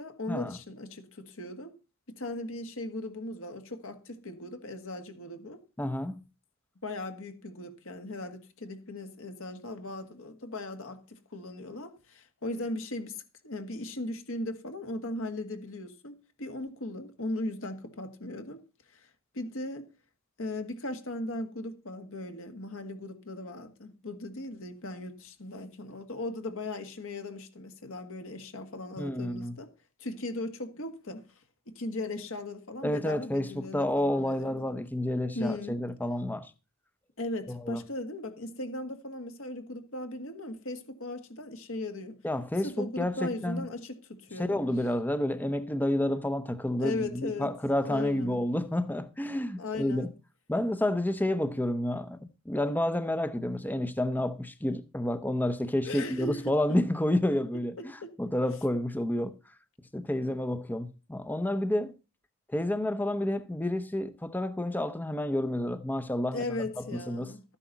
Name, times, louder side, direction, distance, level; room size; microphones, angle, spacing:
voice 1, 0.0-1.7 2.1-5.6 6.8-18.6 18.9-19.1 19.3-19.9 20.4-29.7 30.0-31.2 31.7-34.6 35.3-35.8 37.2-42.2 42.6-44.6 46.8-47.5 47.8-48.4 49.6-50.1 55.8-56.8 57.8-58.1 66.3-67.4, left 2 dB, 65° left, 1.6 m, -38 dB
voice 2, 5.8-6.2 29.0-29.5 32.8-36.5 37.5-37.8 42.2-43.7 44.4-50.1 50.5-57.7 58.2-59.4 59.9-61.9 62.5-66.5 66.9-67.3, left 1 dB, 10° left, 0.7 m, -30 dB
13.0 x 9.9 x 4.0 m
head